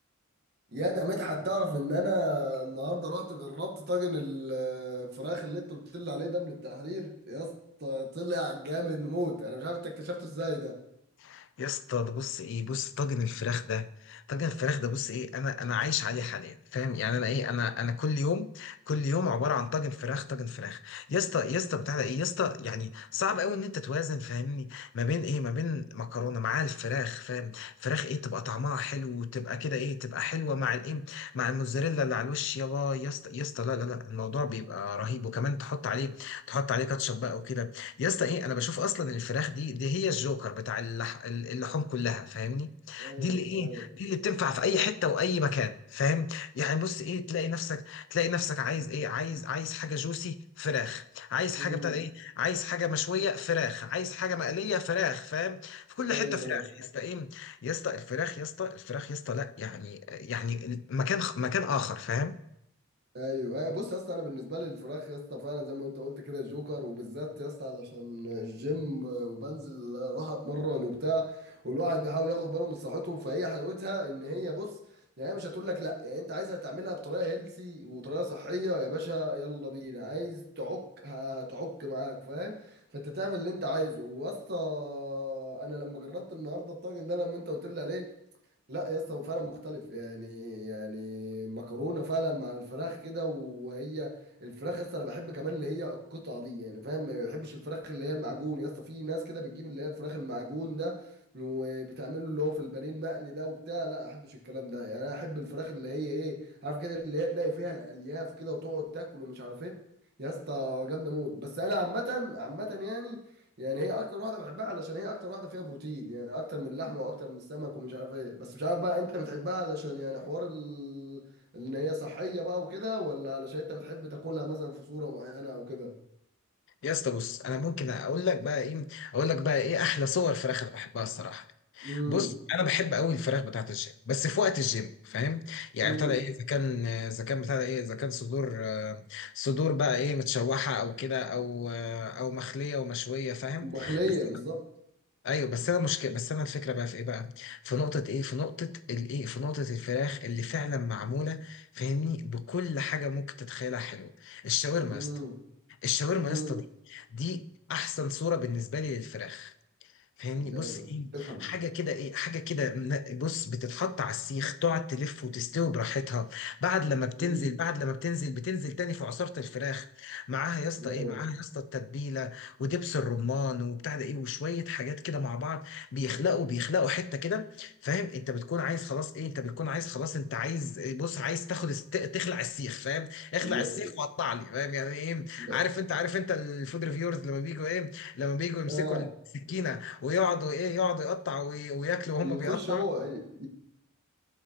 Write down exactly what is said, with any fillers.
يا ده مدحت، تعرف ان انا النهارده رحت جربت طاجن الفراخ اللي انت قلت لي عليه ده من التحرير يا اسطى، طلع جامد موت. انا مش عارف انت اكتشفته ازاي ده. يا اسطى ده بص ايه، بص طاجن الفراخ ده. طاجن الفراخ ده بص ايه، انا انا عايش عليه حاليا، فاهم يعني؟ انا ايه، انا انا كل يوم كل يوم عباره عن طاجن فراخ طاجن فراخ. يا اسطى يا اسطى بتاع ده ايه يا اسطى، يعني صعب قوي ان انت توازن، فاهمني؟ ما بين ايه، ما بين مكرونه مع الفراخ، فاهم؟ فراخ ايه تبقى طعمها حلو وتبقى كده ايه، تبقى حلوه مع الايه، مع الموزاريلا اللي على الوش. يابا يا اسطى يا اسطى، لا لا لا، الموضوع بيبقى رهيب. وكمان تحط عليه تحط عليه كاتشب بقى وكده. يا اسطى ايه، انا بشوف اصلا الفراخ دي دي هي الجوكر بتاع اللح... اللحوم كلها، فاهمني؟ دي اللي ايوه ايه، ايوه. دي اللي بتنفع في اي حته واي مكان، فاهم؟ يعني بص ايه، تلاقي نفسك تلاقي نفسك عايز ايه، عايز عايز حاجه جوسي فراخ، عايز حاجه بتاع ايه، مم. عايز حاجه مشويه فراخ، عايز حاجه مقليه فراخ، فاهم؟ في كل حته ايوه فراخ ايوه. يا اسطى ايه. يا اسطى الفراخ يا اسطى الفراخ يا اسطى، لا يعني يعني مكان مكان اخر، فاهم؟ ايوه أيوة. بص يا اسطى، انا بالنسبه لي الفراخ يا اسطى فعلا زي ما انت قلت كده جوكر، وبالذات يا اسطى علشان الجيم وبنزل اروح اتمرن وبتاع، والواحد بيحاول ياخد باله من صحته. فهي حلاوتها ان هي بص، يعني هي مش هتقول لك لا، يعني انت عايزها تعملها بطريقه هيلثي وطريقه صحيه يا باشا، يلا بينا. عايز تعك هتعك معاك، فاهم؟ فانت تعمل اللي انت عايزه. ويا اسطى انا لما جربت النهارده الطاجن ده لما انت قلت لي عليه، لا يا اسطى هو فعلا مختلف يعني. يعني مكرونه فعلا مع الفراخ كده، وهي الفراخ يا اسطى انا بحب كمان اللي هي القطعه دي، يعني فاهم؟ ما بحبش الفراخ اللي هي المعجون يا اسطى. في ناس كده بتجيب اللي هي الفراخ المعجون ده وبتعمله اللي هو في البانيه المقلي ده وبتاع، لا ما احبش الكلام ده. يعني انا احب الفراخ اللي هي ايه، عارف كده، اللي هي تلاقي فيها الالياف كده وتقعد تاكل ومش عارف ايه. يا اسطى جامده موت. بس انا عامه عامه يعني، يعني هي اكتر واحده بحبها علشان هي اكتر واحده فيها بروتين، يعني اكتر من اللحمه واكتر من السمك ومش عارف ايه. بس مش عارف بقى انت بتحبها علشان يعني حوار ال... ان هي صحيه بقى وكده، ولا علشان انت بتحب تاكلها مثلا في صوره معينه او كده. يا اسطى بص، انا ممكن اقول لك بقى ايه، اقول لك بقى ايه احلى صور فراخ انا بحبها الصراحه. بص امم. انا بحب قوي الفراخ بتاعت الجيم، بس في وقت الجيم، فاهم؟ يعني ابتدى ايه، اذا امم. كان اذا كان بتاع ايه، اذا كان صدور آه، صدور بقى ايه متشوحه او كده، او آه، او مخليه ومشويه، فاهم؟ بس مخليه بالظبط. ايوه، بس انا مشكله، بس انا الفكره بقى في ايه بقى، في نقطه ايه، في نقطه الايه، في نقطه الفراخ اللي فعلا معموله، فاهمني؟ بكل حاجه ممكن تتخيلها حلو. الشاورما يا اسطى، امم. الشاورما يا اسطى دي امم. دي احسن صوره بالنسبه لي للفراخ، فاهمني؟ بص ايوه ايه، تفهم. حاجه كده ايه، حاجه كده من- بص بتتحط على السيخ، تقعد تلف وتستوي براحتها. بعد لما بتنزل امم. بعد لما بتنزل بتنزل تاني في عصاره الفراخ، معاها يا اسطى ايه، معاها ايوه. يا اسطى التتبيله ودبس الرمان وبتاع ده ايه وشويه حاجات كده مع بعض، بيخلقوا بيخلقوا حته كده، فاهم؟ انت بتكون عايز خلاص ايه، انت بتكون عايز خلاص، انت عايز بص عايز تاخد است- تخلع السيخ، فاهم؟ اخلع السيخ وقطع لي، فاهم يعني ايه؟ عارف انت عارف انت الفود ريفيورز لما بيجوا ايه، لما بيجوا يمسكوا اه. السكينه ويقعدوا ايه، يقعدوا يقطع وي- وياكلوا وهم يخش بيقطعوا. هو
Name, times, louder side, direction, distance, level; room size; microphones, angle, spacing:
voice 1, 0.7-10.7 43.0-43.8 51.6-52.0 56.1-56.6 63.1-74.8 75.2-88.1 88.7-101.1 101.3-109.8 110.2-113.2 113.6-121.2 121.5-125.9 131.8-132.3 135.8-136.1 143.6-144.6 154.9-155.3 156.2-156.6 160.3-161.5 167.2-167.5 170.8-171.2 183.4-183.8 185.5-185.6 188.7-189.0 192.2-193.5, equal, 50° right, 1.2 m, -34 dB
voice 2, 11.2-62.4 126.8-131.4 131.8-144.0 145.2-155.1 155.8-156.6 156.9-159.5 160.2-189.1 189.5-192.8, left 6 dB, 55° left, 0.3 m, -31 dB
11.5 x 4.9 x 2.9 m
head